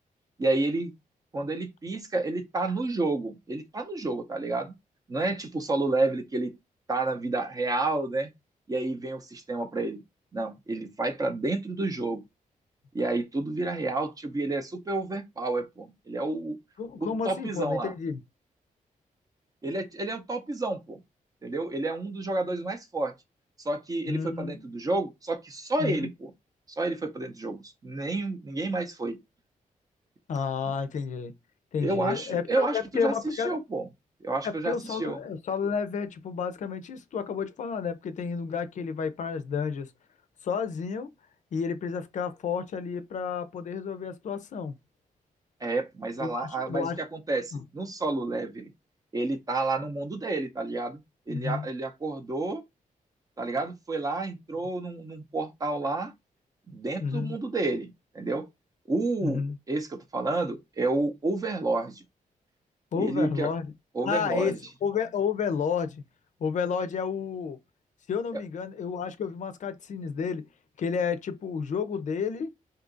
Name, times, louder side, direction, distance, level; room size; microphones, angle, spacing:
voice 1, 0.4-0.9 1.3-4.7 5.1-6.5 6.9-8.3 8.7-10.0 10.3-12.2 12.9-16.6 17.0-17.9 19.6-21.0 21.4-23.1 23.6-26.3 26.7-29.2 31.8-33.9 34.2-35.2 45.6-48.7 49.1-51.0 51.3-52.6 53.4-56.1 56.7-58.5 58.9-62.0 63.0-63.5 63.9-64.6, right 2 dB, 25° right, 0.6 m, -30 dB
voice 2, 16.8-18.2 24.1-24.7 25.8-26.1 30.3-31.3 31.7-33.6 34.4-39.9 40.4-41.1 41.5-44.7 46.2-47.0 47.5-47.6 51.3-51.7 57.0-57.3 59.2-59.6 62.9-63.7 64.0-66.0 66.4-67.6 68.1-70.5 70.8-72.5, left 6 dB, 60° left, 0.5 m, -31 dB
2.7 x 2.5 x 3.8 m
wide cardioid pair, 160°, 14 cm